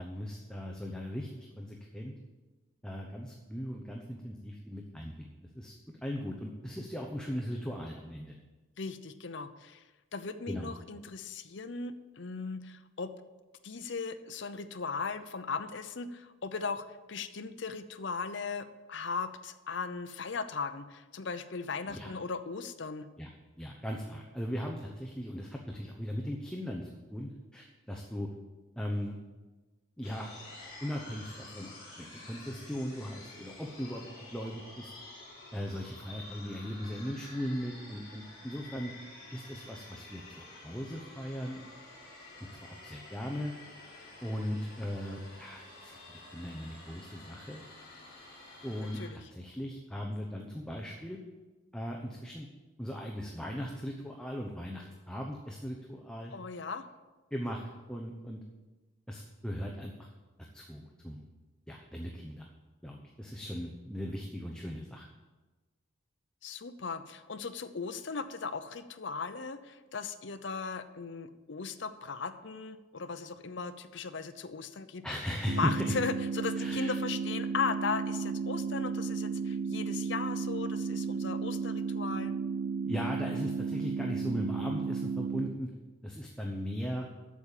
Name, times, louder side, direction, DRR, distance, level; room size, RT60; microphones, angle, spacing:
voice 1, 0.0-2.1 2.8-5.3 5.5-5.7 6.0-8.3 10.5-10.7 21.9-22.1 23.2-23.3 23.6-28.3 28.8-29.2 30.0-30.3 30.8-34.0 34.3-34.9 35.5-38.9 39.3-41.6 42.4-43.5 44.2-47.6 48.6-51.2 51.7-52.5 52.8-56.3 57.3-58.4 59.1-60.1 60.5-61.2 61.7-62.5 62.8-65.1 75.0-75.7 76.6-76.9 82.8-85.7 86.0-87.1, equal, 5° left, 0 dB, 0.8 m, -38 dB
voice 2, 8.8-9.8 10.1-13.1 13.6-23.1 49.0-49.2 56.3-56.9 66.4-75.0 75.5-82.4, left 4 dB, 60° left, 11 dB, 0.7 m, -37 dB
sound 1, 30.0-49.1, left 2 dB, 20° left, 3.9 m, -50 dB
sound 2, 75.5-85.5, right 5 dB, 55° right, 0.6 m, -34 dB
8.5 x 7.3 x 8.4 m, 1.2 s
head